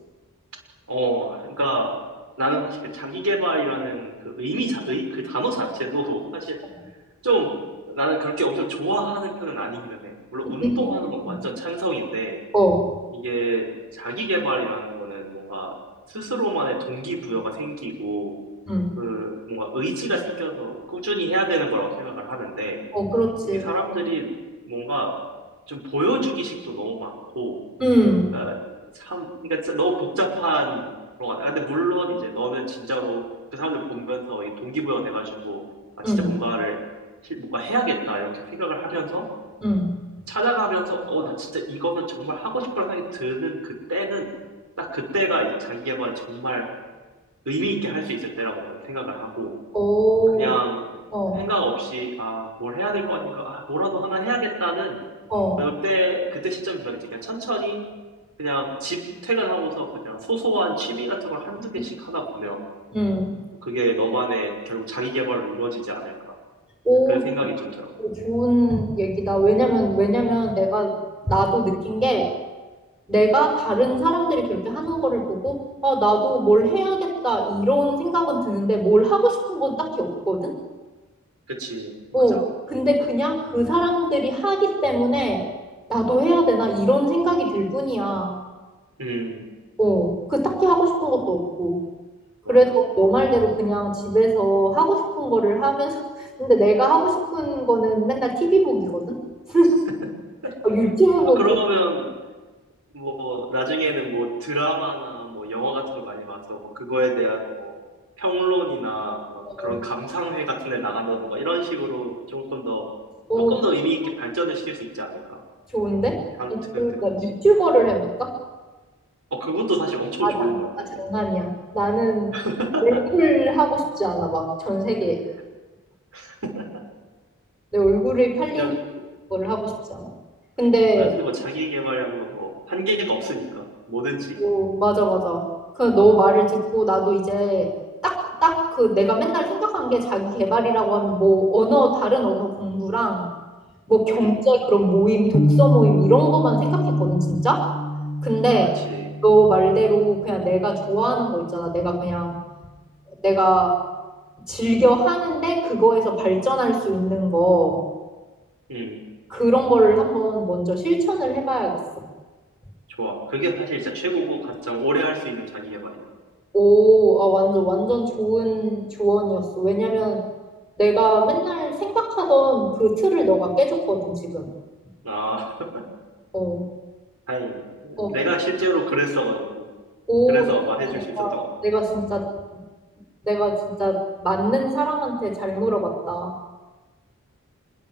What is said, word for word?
어, 그러니까 나는 사실 그 자기계발이라는 그 의미 자, 의, 그 단어 자체도 사실 좀 나는 그렇게 엄청 좋아하는 편은 아니기는 해. 물론 운동하는 건 완전 찬성인데 어, 이게 자기계발이라는 거는 뭔가 스스로만의 동기부여가 생기고 응. 그 뭔가 의지가 생겨서 꾸준히 해야 되는 거라고 생각을 하는데 어, 이게 그렇지. 사람들이 뭔가 좀 보여주기식도 너무 많고 응. 그러니까 참 그러니까 진짜 너무 복잡한 그런 것 같아. 근데 물론 이제 너는 진짜로 그 사람들 보면서 이 동기부여 돼가지고 아 진짜 응. 뭔가를 실- 뭔가 해야겠다 이렇게 생각을 하면서 응. 찾아가면서 어 나 진짜 이거는 정말 하고 싶다는 생각이 드는 그때는 딱 그때가 이제 자기 개발을 정말 의미 있게 할 수 있을 때라고 생각을 하고 오, 그냥 어, 생각 없이 아 뭘 해야 될 거 아닌가 아 뭐라도 하나 해야겠다는 어, 그때 그때 시점이 그랬지 그냥 천천히 그냥 집 퇴근하고서 그냥 소소한 취미 같은 걸 한두 개씩 하다 보면 응. 그게 너만의 결국 자기 개발로 이루어지지 않을까 그런 오, 생각이 좀 들어. 좋은 얘기다. 왜냐면, 왜냐면 내가, 나도 느낀 게 내가 다른 사람들이 그렇게 하는 거를 보고, 아, 나도 뭘 해야겠다, 이런 생각은 드는데 뭘 하고 싶은 건 딱히 없거든? 그치 맞아. 어, 근데 그냥 그 사람들이 하기 때문에 나도 해야 되나, 이런 생각이 들 뿐이야. 음 어, 그 딱히 하고 싶은 것도 없고. 그래서 맞아. 너 말대로 그냥 집에서 하고 싶은 거를 하면서, 근데 내가 하고 싶은 거는 맨날 티비 보기거든? 어, 유튜브 아 보기. 그러면 뭐 나중에는 뭐 드라마나 뭐 영화 같은 거 많이 봐서 뭐 그거에 대한 뭐 평론이나 뭐 그런 감상회 같은 데 나간다던가 이런 식으로 조금 더 어, 조금 더 의미 있게 발전을 시킬 수 있지 않을까 좋은데? 하는 생각이 그러니까 들었지. 유튜버를 해볼까? 어 그것도 사실 엄청 아, 좋은 것 나, 아, 같아. 장난이야. 나는 랩을 하고 싶지 않아, 막 전 세계에. 내 얼굴이 팔리는 그냥 거를 하고 싶지 않아. 근데 근데 뭐 자기 개발이라는 건 뭐 한계가 없으니까 뭐든지. 오, 맞아, 맞아. 그 너 말을 듣고 나도 이제 딱, 딱 그 내가 맨날 생각한 게 자기 개발이라고 하면 뭐 언어, 다른 언어 공부랑 뭐 경제 음 그런 모임, 독서 모임 이런 것만 생각했거든, 진짜. 근데 그치. 너 말대로 그냥 내가 좋아하는 거 있잖아. 내가 그냥 내가 즐겨 하는데 그거에서 발전할 수 있는 거 음 그런 거를 한번 먼저 실천을 해봐야겠어. 좋아. 그게 사실 진짜 최고고 가장 오래 할 수 있는 자기 개발이야. 오, 아, 완전, 완전 좋은 조언이었어. 왜냐면 내가 맨날 생각하던 그 틀을 너가 깨줬거든, 지금. 아 어, 아니 어, 내가 실제로 그랬어가지고 오, 그래서 말해줄 수 있었던 것 진짜, 같아. 내가 진짜, 내가 진짜 맞는 사람한테 잘 물어봤다.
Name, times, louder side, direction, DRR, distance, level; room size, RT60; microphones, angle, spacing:
voice 1, 0.9-2.0 2.4-6.6 7.2-7.5 7.9-12.4 13.1-15.7 16.1-18.4 19.0-22.8 23.5-24.3 24.6-25.2 25.7-27.6 28.3-28.6 28.9-30.9 31.2-33.2 33.5-35.6 36.2-36.8 37.3-39.3 40.3-44.3 44.8-46.7 47.4-49.5 50.3-50.9 51.3-55.0 55.6-57.8 58.4-62.6 63.6-66.3 67.1-67.9 81.5-82.4 89.0-89.4 92.4-92.7 100.4-100.5 101.4-102.1 102.9-107.7 108.2-112.9 113.4-115.4 116.4-117.0 119.3-121.1 122.3-123.0 126.1-126.7 128.5-128.8 130.9-134.4 144.1-144.4 148.5-149.1 158.7-159.0 163.0-166.0 175.0-175.8 177.3-179.7 180.3-181.5, right 1 dB, 85° right, 3 dB, 6.4 m, -26 dB
voice 2, 10.6-10.9 11.2-11.4 12.5-12.9 18.7-18.9 22.9-23.7 27.8-28.3 36.0-36.3 39.6-40.0 49.7-50.5 51.1-51.5 55.3-55.6 62.9-63.4 66.8-67.2 68.0-71.0 71.2-72.3 73.1-80.5 82.1-82.4 82.7-85.4 85.9-88.4 89.8-91.8 92.5-96.0 96.4-99.2 99.5-99.8 100.6-101.4 109.5-109.8 113.3-113.5 115.7-116.2 116.5-118.3 120.2-122.3 122.8-125.2 127.7-128.7 129.3-130.1 130.6-131.1 134.4-135.4 135.7-137.7 138.0-143.3 143.9-147.7 148.2-148.7 149.2-152.4 153.2-153.7 154.5-157.8 159.3-162.0 166.5-170.2 170.8-174.5 176.3-176.7 178.0-178.1 180.1-180.6 180.9-181.4 181.6-182.6 183.2-186.4, right 1 dB, 5° right, 2 dB, 6.0 m, -20 dB
sound 1, 145.3-151.4, equal, 35° left, 0.9 m, -23 dB
25.5 x 23.5 x 7.8 m, 1.3 s
head